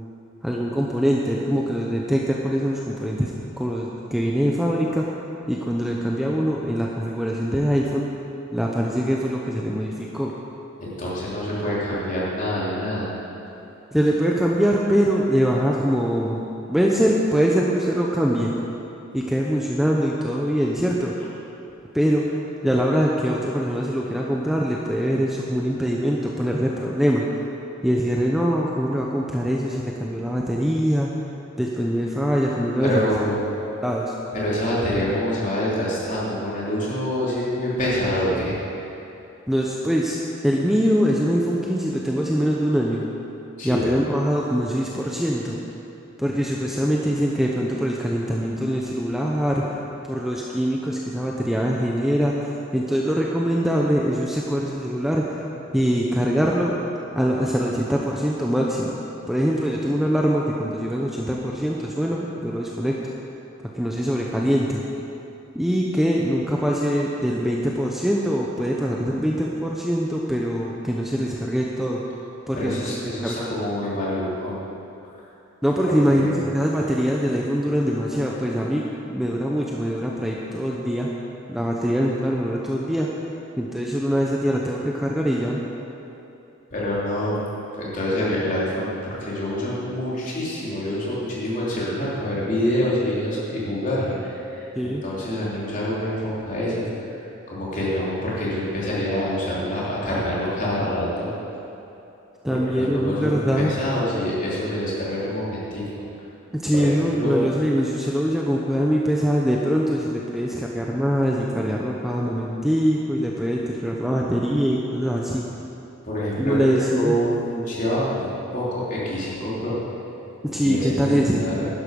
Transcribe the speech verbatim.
algún componente, como que los detecta cuáles son los componentes con los que viene de fábrica, y cuando le cambia uno en la configuración del iPhone, le aparece que fue lo que se le modificó. Entonces no se puede cambiar nada de nada. Se le puede cambiar, pero le baja como... Puede ser, puede ser que usted lo cambie y quede funcionando y todo bien, ¿cierto? Pero ya a la hora de que otra persona se lo quiera comprar, le puede ver eso como un impedimento, ponerle problema y decirle, no, ¿cómo me va a comprar eso si le cambió la batería? Después me falla, como no pero, ¿sabes? Pero esa batería, ¿cómo se va desgastando? ¿Con el uso sí es muy pesado o qué? No es, pues, el mío es un iPhone quince y lo tengo hace menos de un año, sí. Y apenas ha bajado como un seis por ciento, porque supuestamente dicen que de pronto por el calentamiento del celular, por los químicos que esa batería genera, entonces lo recomendable es usted coger su celular y cargarlo hasta el ochenta por ciento máximo. Por ejemplo, yo tengo una alarma que cuando llega al ochenta por ciento suena, yo lo desconecto para que no se sobrecaliente y que nunca pase del veinte por ciento, o puede pasar del veinte por ciento, pero que no se descargue del todo, porque pero eso se descarga como muy malo. No, porque imagínense que las baterías del iPhone duran demasiado. Pues a mí me dura mucho, me dura por ahí todo el día, la batería del celular me dura todo el día, entonces solo una vez al día la tengo que cargar y ya. Pero no, entonces en el iPhone, porque yo uso muchísimo, yo uso muchísimo el celular para ver videos y eso y jugar. Sí. Entonces a mí usar un iPhone para eso, como que no, porque yo empezaría a usarla a cargarlo cada rato. También es verdad. Pesados y eso se descarga un momentito. Sí, eso no lo sé, si usted lo usa con cosas muy pesadas, de pronto se le puede descargar más y cargarlo cada momentico y le puede deteriorar la batería y cosas así. Por ejemplo, le deseo un Xiaomi Poco X cinco Pro. Sí, ¿qué tal ese?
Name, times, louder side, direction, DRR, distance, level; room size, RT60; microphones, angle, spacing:
voice 1, 0.4-5.1 5.5-8.1 8.5-10.3 13.9-18.5 19.1-21.1 21.9-22.3 22.6-27.3 27.8-31.1 31.6-33.1 33.8-34.1 39.5-43.0 43.6-45.6 46.2-49.8 50.1-55.2 55.7-56.8 57.1-59.0 59.3-63.0 63.7-64.8 65.5-72.0 72.5-73.4 75.6-78.8 79.1-81.1 81.5-83.1 83.6-85.6 94.8-95.0 102.4-103.7 106.5-115.4 116.4-117.1 120.4-121.4, equal, ahead, -3 dB, 0.7 m, -23 dB
voice 2, 10.8-13.2 32.8-33.4 34.3-38.9 43.6-43.9 72.5-74.5 76.1-76.3 86.7-87.4 87.7-97.1 97.5-101.3 102.5-105.8 106.7-107.5 116.0-116.7 116.9-119.8 120.6-121.7, equal, 40° left, -7 dB, 3.4 m, -26 dB
11.5 x 11.5 x 5.3 m, 2.9 s
head